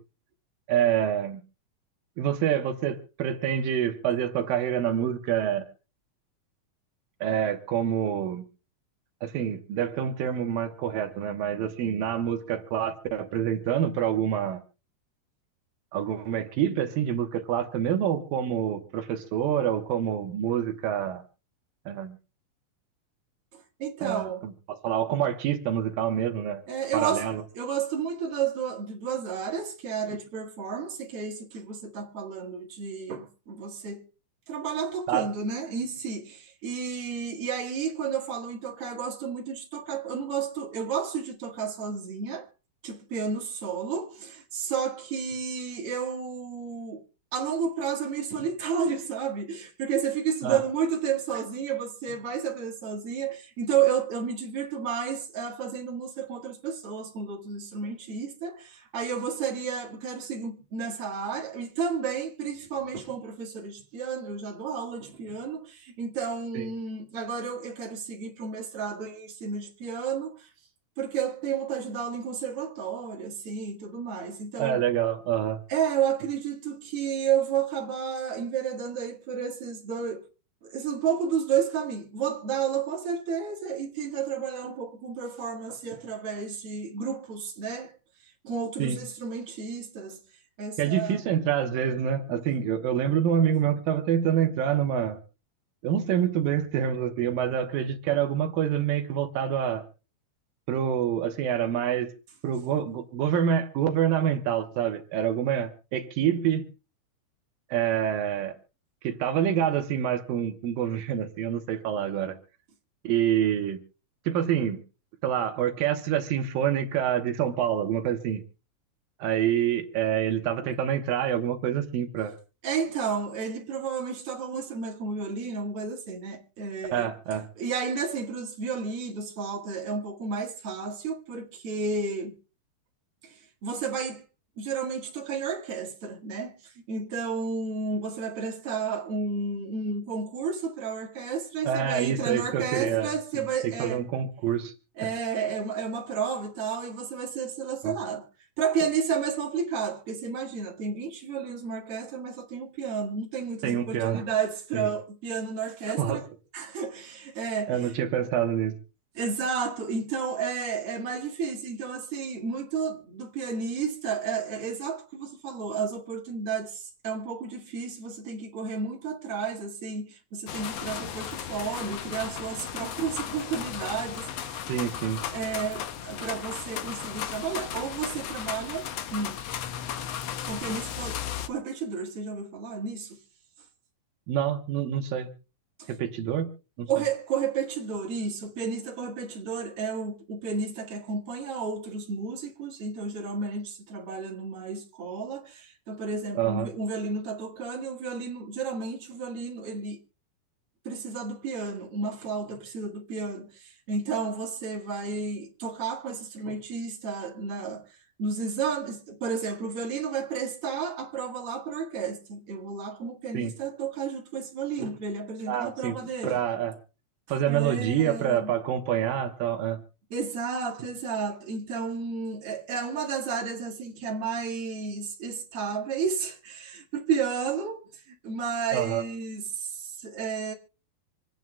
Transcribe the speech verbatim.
É, e você, você pretende fazer a sua carreira na música é, como, assim, deve ter um termo mais correto, né? Mas assim, na música clássica, apresentando para alguma alguma equipe assim de música clássica mesmo, ou como professora, ou como música, é, Então, como posso falar, ou como artista musical mesmo, né? é, eu gosto, Paralelo. eu gosto muito das du- de duas áreas, que é a área de performance, que é isso que você está falando, de você trabalhar Tá? tocando, né, em si. E, e aí, quando eu falo em tocar, eu gosto muito de tocar. Eu não gosto, eu gosto de tocar sozinha, tipo piano solo, só que eu. A longo prazo é meio solitário, sabe? Porque você fica estudando Ah, muito tempo sozinha, você vai se aprender sozinha, então eu, eu me divirto mais ah, fazendo música com outras pessoas, com outros instrumentistas. Aí eu gostaria, eu quero seguir nessa área e também, principalmente como professora de piano, eu já dou aula de piano, então sim. agora eu, eu quero seguir para um mestrado em ensino de piano, porque eu tenho vontade de dar aula em conservatório, assim, e tudo mais. É, Então, legal. Aham. é, eu acredito que eu vou acabar enveredando aí por esses dois, esse- um pouco dos dois caminhos. Vou dar aula com certeza e tentar trabalhar um pouco com performance através de grupos, né? Com outros Sim. instrumentistas. Que é Essa. difícil entrar às vezes, né? Assim, eu, eu lembro de um amigo meu que estava tentando entrar numa. Eu não sei muito bem os termos, assim, mas eu acredito que era alguma coisa meio que voltado a pro, assim, era mais pro go, go- government, governamental, sabe? Era alguma equipe é, que estava ligada, assim, mais com, com o governo, assim, eu não sei falar agora. E, tipo assim, sei lá, Orquestra Sinfônica de São Paulo, alguma coisa assim. Aí é, ele estava tentando entrar em alguma coisa assim pra... É, então, ele provavelmente toca algum instrumento como violino, alguma coisa assim, né? É, É, é, e ainda assim, para os violinos, flauta, é um pouco mais fácil, porque você vai geralmente tocar em orquestra, né? Então você vai prestar um, um concurso para a orquestra, e você é, vai isso entrar é na isso que eu orquestra, queria. você vai, Tem que fazer um é, concurso. é, é uma, é uma prova e tal, e você vai ser Né? selecionado. Para pianista é mais complicado, porque você imagina, tem vinte violinos numa orquestra, mas só tem um piano. Não tem muitas Tem um piano. oportunidades para Sim. piano na orquestra. Nossa, É, eu não tinha pensado nisso. exato, então é, é mais difícil. Então, assim, muito do pianista, é, é exato o que você falou, as oportunidades é um pouco difícil, você tem que correr muito atrás, assim, você tem que criar seu portfólio, criar suas próprias oportunidades Sim, sim. para você conseguir trabalhar. Ou você trabalha hum, com pianista com com repetidor, você já ouviu falar nisso? Não, não, não sei. Repetidor? Não sei. Corre- Correpetidor, isso. O pianista correpetidor é o, o pianista que acompanha outros músicos, então geralmente se trabalha numa escola. Então, por exemplo, um, vi- Aham, um violino está tocando e o violino, geralmente o violino ele precisa do piano, uma flauta precisa do piano. Então você vai tocar com esse instrumentista na, nos exames, por exemplo, o violino vai prestar a prova lá para a orquestra. Eu vou lá como sim. pianista tocar junto com esse violino, para ele apresentar a Ah, prova sim. dele. Para fazer a melodia, para É, acompanhar e tal. É, exato, sim. exato. Então, é, é uma das áreas assim que é mais estáveis para o piano, Aham. mas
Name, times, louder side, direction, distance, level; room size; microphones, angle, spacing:
voice 1, 0.7-1.4 2.2-5.6 7.2-8.4 9.2-14.6 15.9-21.2 21.9-22.2 24.0-26.6 26.9-27.4 35.1-35.3 50.4-50.6 66.5-66.7 74.6-75.6 88.8-89.0 90.8-95.2 95.8-99.8 100.7-102.1 102.4-106.6 107.7-108.5 109.0-112.4 113.0-113.8 114.3-114.8 115.2-118.4 119.2-122.4 126.9-127.5 141.6-143.1 143.6-144.7 145.0-145.1 147.8-148.0 153.6-154.2 154.7-154.9 156.0-156.2 157.7-158.8 174.7-175.2 184.3-185.3 185.9-186.5 186.8-186.9 196.4-196.7 213.3-213.5 215.5-216.0 216.3-216.7 217.3-219.8 228.7-229.0, right 9 dB, 85° right, 2.8 m, -27 dB
voice 2, 23.5-24.4 26.7-34.1 34.5-42.5 42.8-47.0 47.3-70.5 71.0-74.8 75.7-80.2 80.6-87.9 88.4-90.2 90.6-91.2 120.6-120.7 122.6-127.1 127.6-132.4 133.2-134.2 134.6-144.0 145.0-148.3 148.6-156.3 156.5-157.9 159.1-174.7 175.3-179.4 180.4-183.2 185.8-185.9 186.9-200.0 200.8-216.4 217.5-218.5 220.1-230.5, right 6 dB, 45° right, 2.6 m, -32 dB
sound 1, 170.5-181.5, left 9 dB, 80° left, 1.5 m, -35 dB
26.5 x 9.2 x 2.3 m
omnidirectional pair, 4.0 m